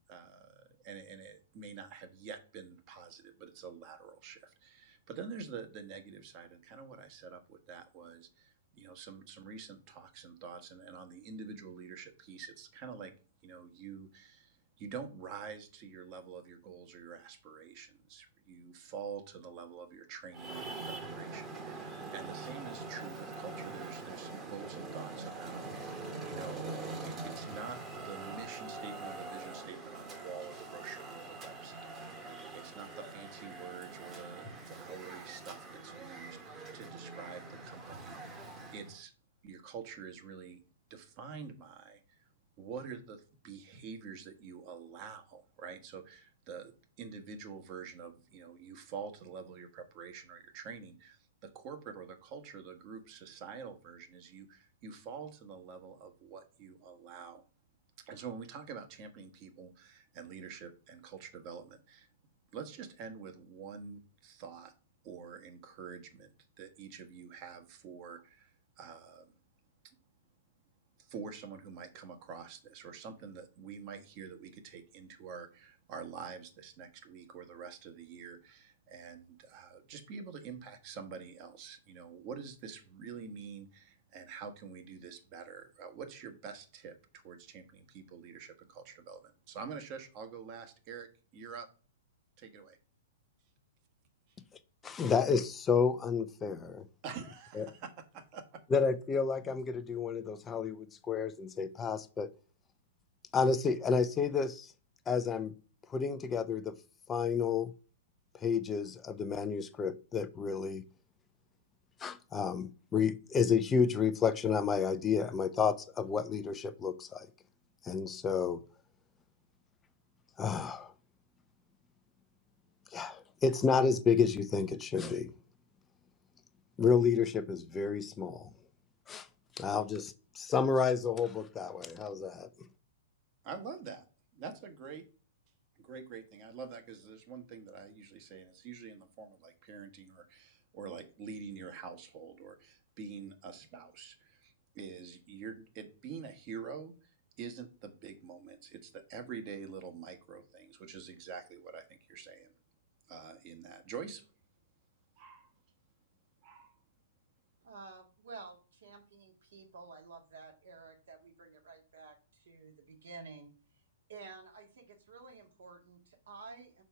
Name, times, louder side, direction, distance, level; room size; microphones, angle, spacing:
voice 1, 0.1-13.1 13.4-26.8 27.0-39.1 39.4-40.6 40.9-42.3 42.6-57.4 58.0-62.1 62.5-64.7 65.0-69.3 69.8-70.0 71.0-91.7 92.4-92.8 97.0-98.6 133.4-134.0 134.3-135.0 135.8-152.5 153.1-154.2 155.2-155.5 156.4-156.8, right 6 dB, 40° right, 1.3 m, -47 dB
Traffic noise roadway noise, 20.3-39.0, right 3 dB, 20° right, 1.3 m, -44 dB
voice 2, 94.8-96.8 97.6-97.7 98.7-102.3 103.3-104.7 105.1-105.5 105.9-106.7 107.1-107.7 108.4-110.8 112.0-117.3 117.8-118.6 120.4-120.9 122.9-125.3 126.8-128.5 129.1-129.3 129.6-132.5, left 5 dB, 20° left, 0.6 m, -30 dB
voice 3, 157.6-163.5 164.1-166.8, right 4 dB, 75° right, 1.9 m, -51 dB
4.4 x 4.3 x 5.8 m
hypercardioid pair, 125°, 0 cm